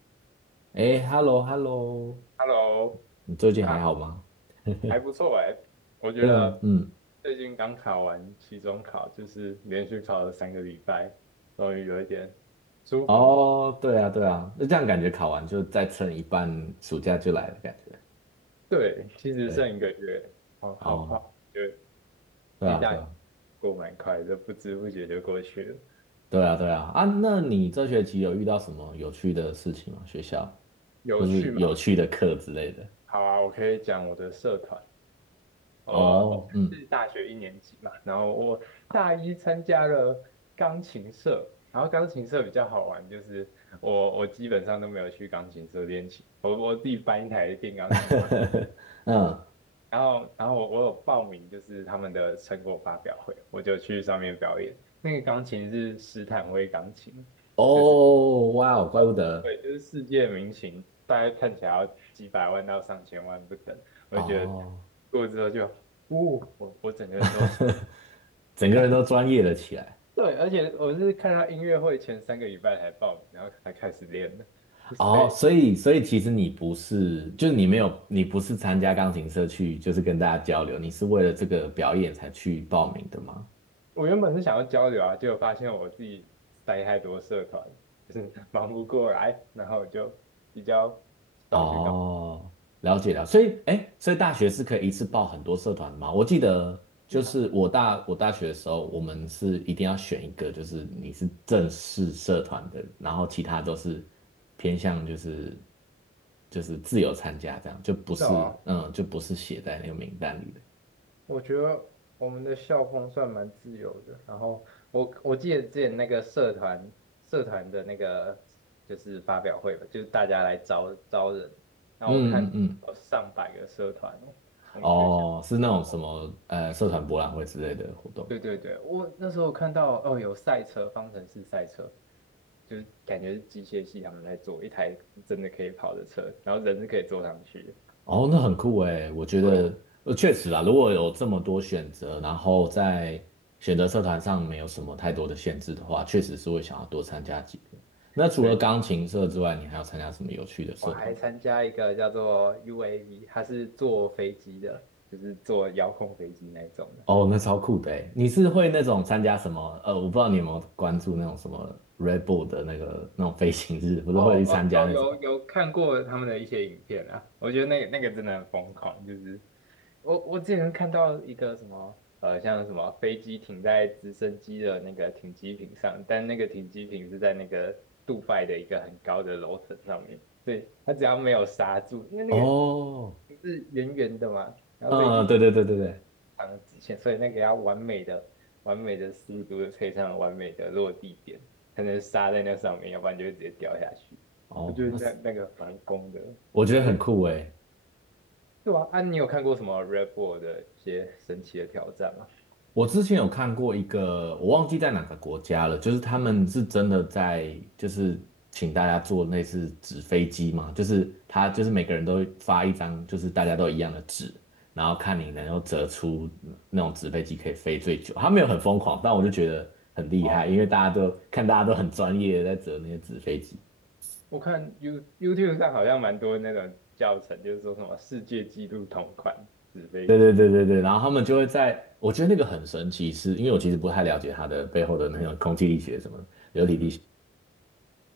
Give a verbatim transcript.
哎，hello hello，Hello，你最近还啊，好吗？还不错哎，我觉对啊，得嗯，最近刚考完期中考，就是连续考了三个礼拜，终于有一点舒服。哦，对啊对啊，那这样感觉考完就再撑一半，暑假就来了感觉。对，其实剩对，一个月，哦，好快，哦，就对一大啊对啊，过蛮快的，不知不觉就过去了。对啊对啊啊，那你这学期有遇到什么有趣的事情吗？学校或是有趣吗？有趣的课之类的？好啊，我可以讲我的社团。呃，我哦，嗯，是大学一年级嘛，然后我大一参加了钢琴社，然后钢琴社比较好玩，就是我我基本上都没有去钢琴社练琴，我我自己搬一台电钢琴嘛，嗯，然后然后我我有报名就是他们的成果发表会，我就去上面表演，那个钢琴是斯坦威钢琴，就是哦，哇哦，怪不得，对，就是世界名琴，大概看起来要几百万到上千万不等，我就觉得哦，过之后就，呜、我我整个人都。整个人都专业了起来。对，而且我是看到音乐会前三个礼拜才报名，然后才开始练的，所哦，以所以所以其实你不是，就是你没有，你不是参加钢琴社去，就是跟大家交流，你是为了这个表演才去报名的吗？我原本是想要交流啊，结果发现我自己塞太多社团，就是忙不过来，然后就比较少去搞。哦，了解了。所以，哎，所以大学是可以一次报很多社团的吗？我记得就是我大我大学的时候，我们是一定要选一个，就是你是正式社团的，然后其他都是偏向就是就是自由参加这样，就不是是哦，嗯就不是写在那个名单里的。我觉得我们的校风算蛮自由的。然后我我记得之前那个社团社团的那个就是发表会吧，就是大家来招招人，然后我看嗯嗯嗯。有上百个社团哦，我们学校。哦，是那种什么呃社团博览会之类的活动。对对对，我那时候看到哦有赛车，方程式赛车，就是感觉是机械系他们在做一台真的可以跑的车，然后人是可以坐上去的。哦，那很酷诶，我觉对，得呃确实啦，如果有这么多选择，然后在选择社团上没有什么太多的限制的话，确实是会想要多参加几个。那除了没钢琴社之外，你还要参加什么有趣的社团？我还参加一个叫做 U A V，它是坐飞机的，就是坐遥控飞机那种的。哦，那超酷的诶，你是会那种参加什么？呃，我不知道你有没有关注那种什么 Red Bull 的那个那种飞行日，不是会去哦哦，有参加那种？有有看过他们的一些影片啊，我觉得那个那个真的很疯狂，就是我我之前看到一个什么呃，像什么飞机停在直升机的那个停机坪上，但那个停机坪是在那个杜拜的一个很高的楼层上面，所以它只要没有刹住，因为那个哦，是圆圆的嘛，然后飞嗯，机对对对对对。长的直线，所以那个要完美的完美的速度配上完美的落地点，才能刹在那上面，要不然就会直接掉下去。我哦，觉得那那是那个蛮疯的，我觉得很酷诶。对吧？啊，你有看过什么 Red Bull 的一些神奇的挑战吗？我之前有看过一个，我忘记在哪个国家了，就是他们是真的在，就是请大家做类似纸飞机嘛，就是他就是每个人都发一张，就是大家都一样的纸，然后看你能够折出那种纸飞机可以飞最久。他没有很疯狂，但我就觉得很厉害，因哦，为大家都看大家都很专业的在折那些纸飞机。我看 You YouTube 上好像蛮多那种教程，就是说什么世界纪录同款纸飞对对机。对对对，然后他们就会在，我觉得那个很神奇是，因为我其实不太了解它的背后的那种空气力学什么流体力学。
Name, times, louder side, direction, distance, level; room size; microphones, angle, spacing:
voice 1, 0.7-2.2 3.4-4.1 4.7-4.9 6.2-6.8 13.1-17.7 19.5-19.6 20.8-21.1 22.6-23.0 26.3-30.5 31.2-32.9 35.9-36.7 47.9-49.4 57.6-59.4 64.1-64.6 67.2-68.1 68.6-69.9 74.8-83.4 91.5-92.4 92.8-96.8 97.1-104.0 104.6-105.6 106.5-110.5 122.1-122.7 124.7-128.3 138.1-139.7 140.1-143.2 143.6-147.5 148.2-151.0 157.1-164.9 182.3-183.1 184.9-186.0 194.5-194.8 196.5-197.5 202.8-208.2 208.5-214.3 214.8-219.7 220.0-223.5 230.1-236.2 236.5-237.0, right 2 dB, 35° right, 0.9 m, -24 dB
voice 2, 2.4-3.0 3.7-3.8 4.9-5.6 6.0-6.5 7.2-11.1 11.6-12.3 12.9-13.3 18.7-20.3 20.6-21.2 21.5-21.7 22.7-23.0 23.6-25.8 31.0-31.7 33.1-34.8 35.9-36.3 36.7-40.2 40.6-41.5 41.7-43.5 43.8-46.2 46.4-48.3 49.9-54.7 55.0-57.2 57.8-57.9 59.0-59.1 59.4-60.8 61.1-61.9 62.2-63.8 64.1-64.5 65.1-65.7 66.1-67.5 68.8-68.9 70.2-74.4 75.1-75.3 84.0-86.2 86.7-87.7 88.1-90.1 90.5-90.9 91.5-91.8 97.1-97.3 108.2-108.6 111.3-111.9 112.2-116.9 117.3-118.4 118.9-121.5 122.0-122.5 122.9-124.3 124.7-125.1 128.3-131.9 132.7-135.0 135.3-137.7 139.4-139.7 148.4-148.6 150.8-154.8 155.1-157.0 164.1-169.4 170.0-171.9 172.2-177.8 178.1-180.2 180.5-182.5 183.4-184.5 184.8-185.3 186.4-188.2 188.7-191.4 191.8-193.9 194.7-196.3 196.8-196.9 198.7-202.3 220.2-220.4 224.3-226.7 227.0-229.5 229.7-230.1 236.8-236.9, right 3 dB, 85° right, 0.9 m, -28 dB
15.5 x 6.9 x 3.5 m
head